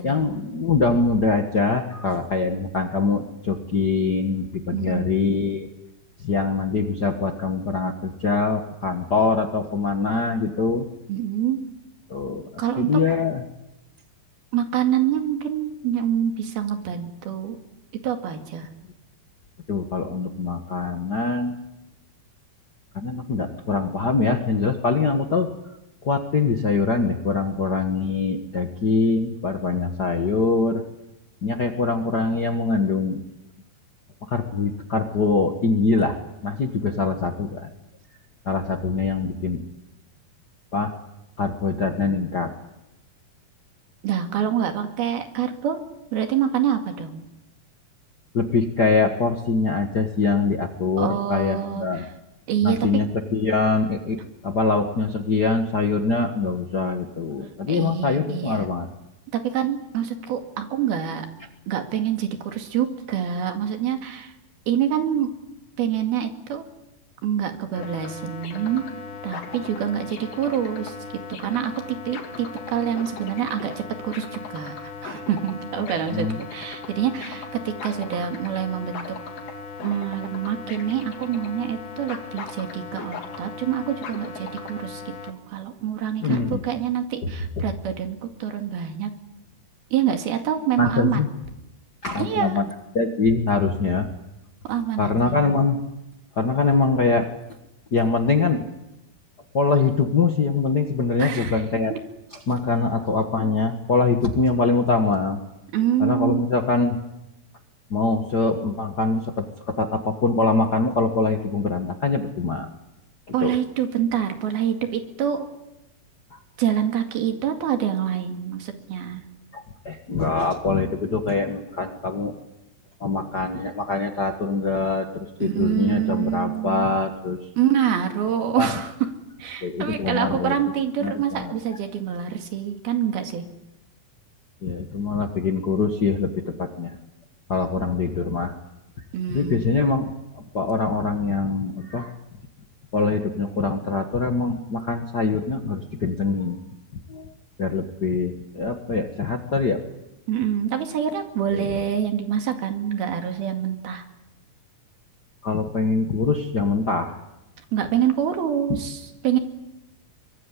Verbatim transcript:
yang mudah-mudah aja, kalau kayak misalkan kamu jogging di pagi Mhm. hari, siang nanti bisa buat kamu berangkat kerja, ke kantor atau kemana gitu. Mhm. Tuh, Kalau itu untuk dia. makanannya mungkin yang bisa ngebantu itu apa aja? Itu kalau untuk makanan, karena aku nggak kurang paham ya. Yang jelas paling yang aku tahu kuatin di sayuran deh, kurang-kurangi daging, perbanyak sayur. Ini kayak kurang-kurangi yang mengandung apa, karbo, karbo tinggi lah. Nasi juga salah satu kan. Salah satunya yang bikin apa, karbohidratnya meningkat. Nah, kalau nggak pakai karbo, berarti makannya apa dong? Lebih kayak porsinya aja sih yang diatur, kayak Oh, enggak iya tapi nasinya sekian, i- i- apa lauknya sekian, sayurnya nggak usah gitu. Tapi emang sayur itu iya. ngaruh banget. Tapi kan maksudku aku nggak nggak pengen jadi kurus juga. Maksudnya ini kan pengennya itu nggak kebablasan, tapi juga nggak jadi kurus gitu. Karena aku tipe tipikal yang sebenarnya agak cepet kurus juga. Tahu kan maksudku? Hmm. Jadinya ketika sudah mulai membentuk mm, lemak ini, aku maunya itu lebih jadi ke otot. Cuma aku juga nggak jadi kurus gitu. Kalau ngurangi karbo Hmm. kayaknya nanti berat badanku turun banyak. Iya nggak sih? Atau memang Masa aman? sih Iya, aman-aman aja sih harusnya. kok aman Karena aja. kan emang karena kan emang kayak yang penting kan pola hidupmu sih yang penting sebenarnya, bukan kayak makanan atau apanya. Pola hidupmu yang paling utama. Karena kalau Hmm, misalkan mau semakan seket- seketat apapun pola makanmu, kalau pola hidupmu berantakan ya percuma gitu. pola hidup bentar. Pola hidup itu jalan kaki itu atau ada yang lain maksudnya? Enggak, pola hidup itu kayak misalkan kamu makannya makannya teratur enggak, terus tidurnya jam berapa, Hmm, terus ngaruh. apa, ya, itu Tapi semua kalau aku ngaruh. kurang tidur, masa bisa jadi melar sih? Kan enggak sih? Ya itu malah bikin kurus sih lebih tepatnya kalau kurang tidur mah. Jadi Hmm, biasanya emang apa, orang-orang yang apa pola hidupnya kurang teratur emang makan sayurnya harus dikencengin biar lebih ya, apa ya, sehat tadi ya. mm-mm. Tapi sayurnya boleh yang dimasak kan? Nggak harus yang mentah. Kalau pengen kurus yang mentah. Nggak pengen kurus. Pengen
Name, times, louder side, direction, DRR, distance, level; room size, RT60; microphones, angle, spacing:
voice 1, 0.0-5.7 6.2-10.9 12.1-13.4 19.7-21.6 22.9-25.5 26.0-30.8 31.4-33.2 34.3-36.2 36.4-37.7 38.4-39.6 40.7-40.9 41.4-42.5 48.3-52.1 52.6-58.9 75.8-76.4 86.2-86.6 87.2-87.3 87.6-87.7 90.8-91.3 92.0-92.6 92.9-94.1 95.0-95.8 96.4-97.3 97.9-98.7 99.5-101.9 102.5-105.4 106.0-107.0 107.9-112.7 113.4-113.5 116.3-116.4 119.5-122.3 123.0-127.4 128.6-128.7 129.6-130.5 131.0-131.5 134.6-137.0 137.5-138.5 139.3-142.1 142.9-146.6 147.1-147.3 147.6-149.8 151.5-151.7 155.4-157.2, left 4 dB, 55° left, 5 dB, 1.1 m, -23 dB
voice 2, 4.7-5.1 11.1-11.7 12.6-13.0 14.5-17.6 18.0-18.7 44.0-45.8 46.1-47.2 51.0-52.1 52.5-53.0 57.7-58.7 59.3-61.3 61.7-64.3 64.7-65.3 65.8-66.6 67.2-68.9 69.2-71.0 71.4-79.1 79.8-89.1 89.9-91.3 92.2-92.6 94.6-95.7 101.2-101.6 101.9-102.0 105.7-106.4 113.3-115.5 116.6-119.2 125.4-126.9 127.6-129.1 129.4-133.5 139.1-139.8 150.3-154.0 157.7-159.4, right 9 dB, 90° right, 6 dB, 4.1 m, -26 dB
sound 1, 67.7-85.3, left 4 dB, 75° left, 4.4 m, -37 dB
24.0 x 21.5 x 9.8 m, 0.93 s
omnidirectional pair, 4.2 m